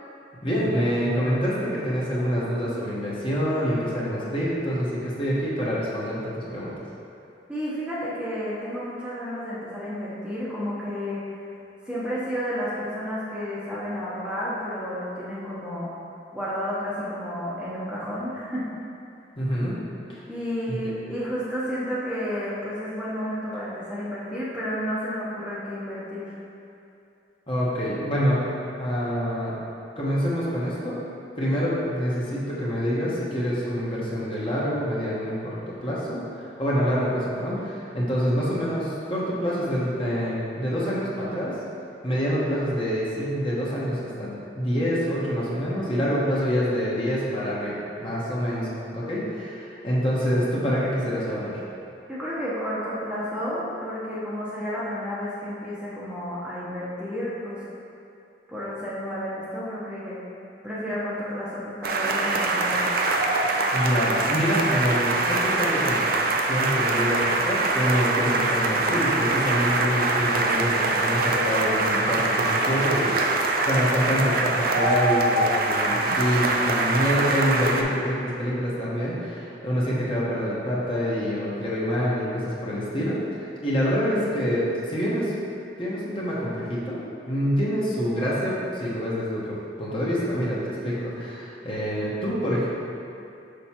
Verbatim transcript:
Bien, me comentaste que tenías algunas dudas sobre inversión y empezar en las criptos, así que estoy aquí para responderte tus preguntas. Sí, fíjate que tengo muchas ganas de empezar a invertir, como que siempre he sido de las personas que saben ahorrar, pero lo tienen como guardado casi como en un cajón. Ujú. Y, y justo siento que pues es buen momento para empezar a invertir, pero no se me ocurre en qué invertir. Ok, bueno, ah, comencemos con esto. Primero, necesito que me digas si quieres una inversión de largo, mediano y corto plazo. O bueno, largo plazo, perdón. Entonces, más o menos, corto plazo es de, de, de dos años para atrás, mediano plazo es de, cin- de dos años hasta diez, ocho más o menos, y largo plazo ya es de diez para arriba, más o menos, ¿ok? Entonces, ¿tú para qué quisieras ahorrar? Yo creo que corto plazo, porque como sería la primera vez que empiece como a invertir, pues por ser nueva en esto, creo que prefiero a corto plazo pues para ir investigando. Ya, mira, eh, este tipo de inversiones de largo plazo tiene buenas tasas. Sí, precisamente un tipo de estos que han sacado los mercados financieros con las tasas de capital, eh, y con miedo de invertir en ciertas películas también, uno siente que va a perder la plata y o que le va a ir mal y cosas por el estilo. Y la verdad es que, si bien es, tienes un tema complejito, mm, tiene su gracia si lo ves desde otro punto de vista. Mira, te explico. Eh, tú, por ejemplo,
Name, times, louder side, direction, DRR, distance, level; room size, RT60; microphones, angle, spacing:
voice 1, 0.4-6.7 19.4-19.8 20.1-20.2 20.7-20.8 27.5-28.4 28.8-29.5 30.0-31.0 31.4-41.6 42.0-51.6 63.7-66.0 66.5-85.3 85.8-87.0 87.3-92.7, equal, 30° left, -7 dB, 1.2 m, -26 dB
voice 2, 7.5-11.2 11.8-15.9 16.3-18.7 20.3-26.3 52.1-57.6 58.5-60.2 60.6-62.9, equal, 5° right, -10 dB, 0.9 m, -31 dB
sound 1, 61.8-77.8, right 2 dB, 55° right, 0.5 m, -23 dB
6.4 x 6.0 x 2.9 m, 2.7 s
head